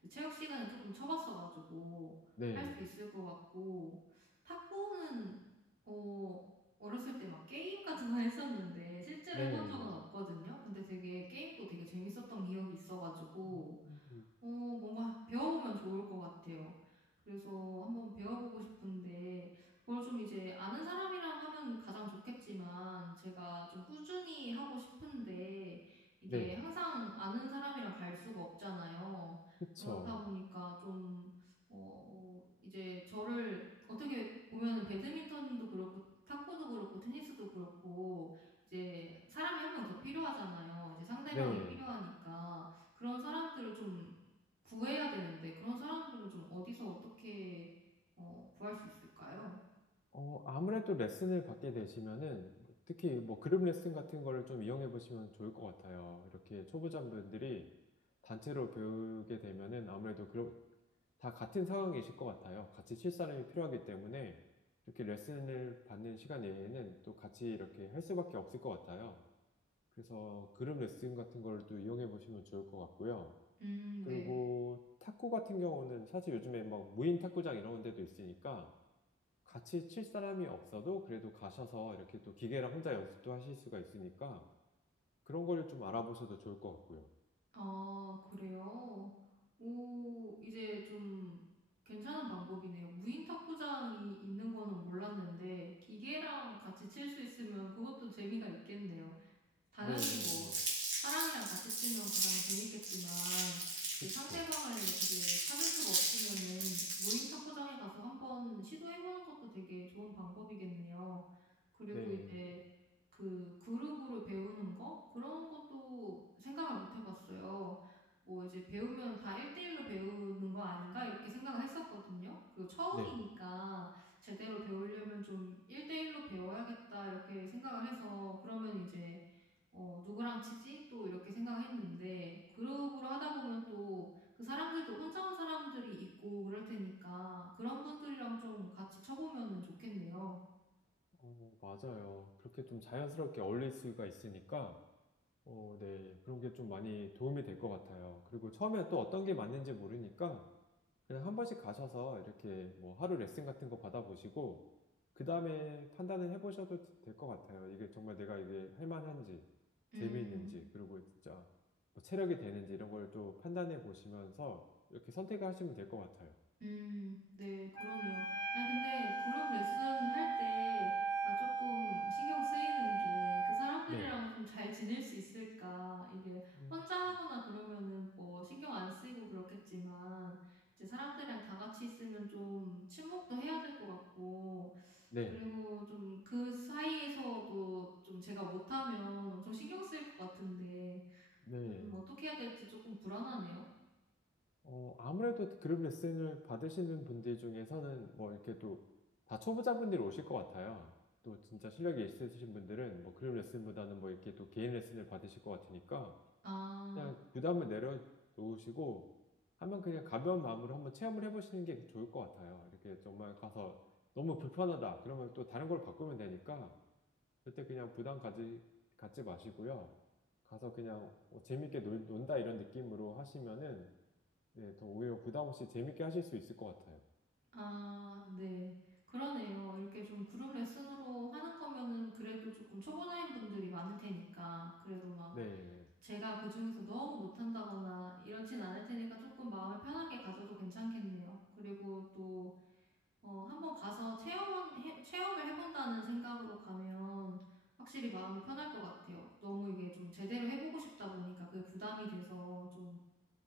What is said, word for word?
체육 시간을 조금 쳐봤어가지고 네. 할 수 있을 것 같고, 탁구는 어, 어렸을 때 막 게임 같은 거 했었는데 실제로 네. 해본 적은 없거든요. 근데 되게 게임도 되게 재밌었던 기억이 있어가지고 어, 뭔가 배워보면 좋을 것 같아요. 그래서 한번 배워보고 싶은데, 그걸 좀 이제 아는 사람이랑 하면 가장 좋겠지만 제가 좀 꾸준히 하고 싶은데 이게 네. 항상 아는 사람이랑 갈 수가 없잖아요. 그쵸. 그렇다 보니까 좀 어, 이제 저를 어떻게 보면 배드민턴도 그렇고 탁구도 그렇고 테니스도 그렇고 이제 사람이 한 명 더 필요하잖아요. 이제 상대방이 네. 필요하니까 그런 사람들을 좀 구해야 되는데, 그런 사람들을 좀 어디서 어떻게 어, 구할 수 있을까요? 어, 아무래도 레슨을 받게 되시면은 특히 뭐 그룹 레슨 같은 거를 좀 이용해 보시면 좋을 것 같아요. 이렇게 초보자분들이 단체로 배우게 되면은 아무래도 그룹 다 같은 상황이실 것 같아요. 같이 칠 사람이 필요하기 때문에 이렇게 레슨을 받는 시간 내에는 또 같이 이렇게 할 수밖에 없을 것 같아요. 그래서 그룹 레슨 같은 걸 또 이용해 보시면 좋을 것 같고요. 음, 네. 그리고 탁구 같은 경우는 사실 요즘에 뭐 무인 탁구장 이런 데도 있으니까 같이 칠 사람이 없어도 그래도 가셔서 이렇게 또 기계랑 혼자 연습도 하실 수가 있으니까 그런 거를 좀 알아보셔도 좋을 것 같고요. 아, 그래요? 오, 이제 좀 괜찮은 방법이네요. 무인 탁구장이 있는 거는 몰랐는데 기계랑 같이 칠 수 있으면 그것도 재미가 있겠네요. 당연히 네. 뭐 사람이랑 같이 치면 가장 재밌겠지만 그 상대방을 되게 찾을 수가 없으면은 무인 탁구장에 가서 한번 시도해보는 것도 되게 좋은 방법이겠네요. 그리고 네. 이제 그 그룹으로 배우는 거? 그런 것도 생각을 못 해봤어요. 뭐 이제 배우면 다 일 대일로 배우는 거 아닌가 이렇게 생각을 했었거든요. 그리고 처음이니까 네. 제대로 배우려면 좀 일 대일로 배워야겠다 이렇게 생각을 해서, 그러면 이제 어, 누구랑 치지? 또 이렇게 생각했는데, 그룹으로 하다 보면 또 그 사람들도 혼자 온 사람들이 있고 그럴 테니까 그런 분들이랑 좀 같이 쳐보면 좋겠네요. 어, 맞아요. 그렇게 좀 자연스럽게 어울릴 수가 있으니까 어, 네, 그런 게 좀 많이 도움이 될 것 같아요. 그리고 처음에 또 어떤 게 맞는지 모르니까 그냥 한 번씩 가셔서 이렇게 뭐 하루 레슨 같은 거 받아보시고 그 다음에 판단을 해보셔도 될 것 같아요. 이게 정말 내가 이게 할만한지 재미있는지 음. 그리고 진짜 뭐 체력이 되는지 이런 걸 또 판단해 보시면서 이렇게 선택하시면 될 것 같아요. 음, 네, 그러네요. 아니, 근데 그룹 레슨 할 때 아, 조금 신경 쓰이는 게 그 사람들이랑 네. 좀 잘 지낼 수 있을까. 이게 혼자 하거나 그러면은 뭐 신경 안 쓰이고 그렇겠지만 이제 사람들이랑 다 같이 있으면 좀 친목도 해야 될 것 같고, 네. 그리고 좀 그 사이에서도 좀 제가 못하면 엄청 신경 쓰일 것 같은데 네. 음, 어떻게 해야 될지 조금 불안하네요. 어, 아무래도 그룹 레슨을 받으시는 분들 중에서는 뭐 이렇게 또 다 초보자분들이 오실 것 같아요. 또 진짜 실력이 있으신 분들은 뭐 그룹 레슨보다는 뭐 이렇게 또 개인 레슨을 받으실 것 같으니까 아, 그냥 부담을 내려놓으시고 한번 그냥 가벼운 마음으로 한번 체험을 해보시는 게 좋을 것 같아요. 이렇게 정말 가서 너무 불편하다 그러면 또 다른 걸 바꾸면 되니까 그때 그냥 부담 가지, 갖지 마시고요. 가서 그냥 뭐 재밌게 놀, 논다 이런 느낌으로 하시면은 네, 더 오히려 부담 없이 재밌게 하실 수 있을 것 같아요. 아, 네. 그러네요. 이렇게 좀 그룹 레슨으로 하는 거면은 그래도 조금 초보자인 분들이 많을 테니까 그래도 막 네, 제가 그 중에서 너무 못한다거나 이렇진 않을 테니까 조금 마음을 편하게 가져도 괜찮겠네요. 그리고 또 어, 한번 가서 체험, 해, 체험을 해본다는 생각으로 가면 확실히 마음이 편할 것 같아요. 너무 이게 좀 제대로 해보고 싶다 보니까 그게 부담이 돼서 좀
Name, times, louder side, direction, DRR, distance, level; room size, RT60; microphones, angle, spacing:
voice 1, 0.1-2.1 2.5-5.3 5.8-6.4 6.8-14.1 14.4-31.3 31.7-33.6 33.9-34.2 34.5-35.9 36.3-44.1 44.6-47.7 48.2-49.6 73.6-74.4 87.5-89.1 89.6-91.4 91.9-99.3 99.7-103.6 104.0-111.2 111.8-112.6 113.1-118.0 118.2-129.2 129.7-134.1 134.4-140.4 159.9-160.6 166.6-191.4 191.6-193.6 206.4-207.1 227.5-228.7 229.1-235.3 236.0-242.5 243.2-247.4 247.8-253.0, equal, 50° right, -5 dB, 2.4 m, -45 dB
voice 2, 2.4-2.8 9.3-9.9 13.5-14.2 26.3-26.5 29.8-30.2 41.3-41.8 50.1-57.7 58.2-60.5 61.2-64.4 65.0-69.2 70.0-73.3 74.1-78.7 79.5-84.4 85.3-87.1 99.8-100.5 104.3-104.4 111.9-112.4 122.9-123.1 141.2-142.3 142.6-144.8 145.5-150.5 151.1-154.6 155.2-159.4 160.0-161.4 162.0-164.6 164.9-166.3 173.9-174.1 176.5-176.7 185.1-185.4 191.5-191.9 194.6-198.8 199.3-200.9 201.2-206.1 207.0-208.0 208.4-209.0 209.6-213.8 214.2-216.7 217.5-218.6 219.0-219.9 220.5-223.9 224.5-227.0 235.3-235.9, left 3 dB, 40° left, 6 dB, 0.5 m, -43 dB
Crumpling crinkling, 100.0-107.3, right 2 dB, 75° right, 2.0 m, -37 dB
Wind instrument woodwind instrument, 167.7-173.7, right 4 dB, 20° left, 1.4 m, -37 dB
13.0 x 5.3 x 4.3 m, 0.99 s
head